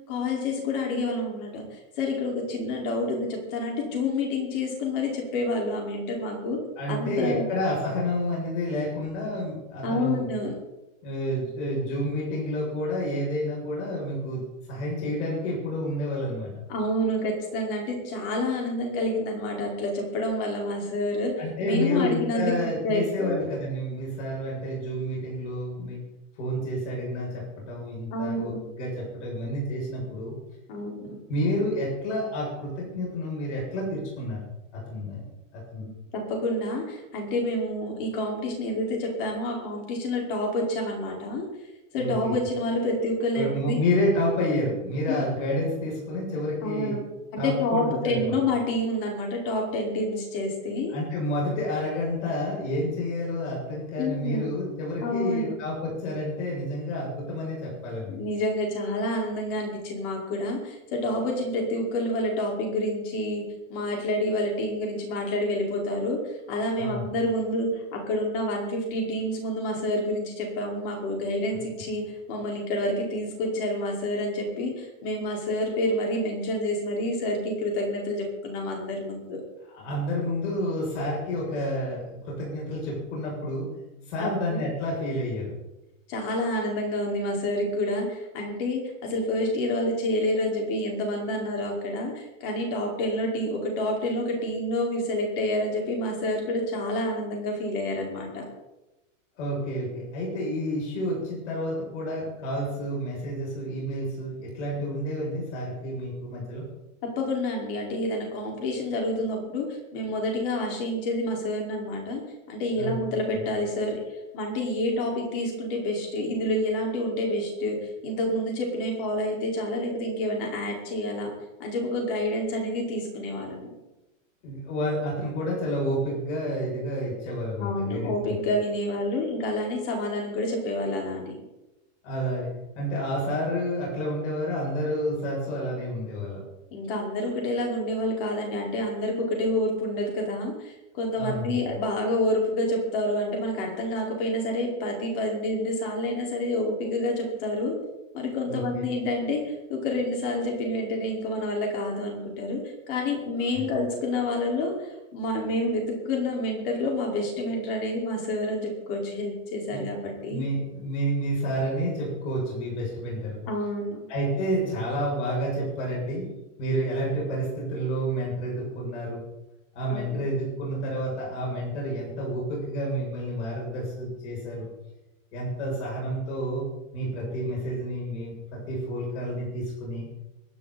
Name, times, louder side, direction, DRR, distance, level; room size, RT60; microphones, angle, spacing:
voice 1, 0.1-6.6 6.9-7.4 9.8-10.5 16.7-21.3 21.6-23.4 28.1-28.6 30.7-31.1 36.1-41.5 41.9-43.8 45.1-45.2 46.6-47.0 47.4-50.9 54.0-54.5 55.0-55.5 58.1-63.4 63.7-66.2 66.5-79.4 84.2-84.6 86.1-98.4 107.2-117.8 118.0-121.3 121.6-123.7 127.6-131.4 136.7-147.7 148.1-152.6 152.9-160.4 163.5-164.0 169.9-170.2, left 1 dB, 40° left, 0 dB, 5.1 m, -28 dB
voice 2, 6.8-10.3 11.0-16.5 21.4-26.0 26.4-28.5 28.8-30.4 31.0-34.4 34.7-35.3 35.5-35.9 42.0-42.3 43.3-47.0 47.4-48.4 50.9-58.2 66.7-67.1 79.7-83.7 84.1-85.5 99.4-106.6 112.8-112.9 113.3-113.4 124.4-128.4 132.0-136.4 141.2-141.6 148.5-148.8 153.3-153.7 159.7-159.8 160.3-163.4 164.1-166.3 166.6-169.2 169.7-174.7 175.3-176.7 176.9-180.1, equal, 60° left, -3 dB, 7.6 m, -29 dB
24.0 x 11.5 x 4.3 m, 0.98 s
supercardioid pair, 170°, 41 cm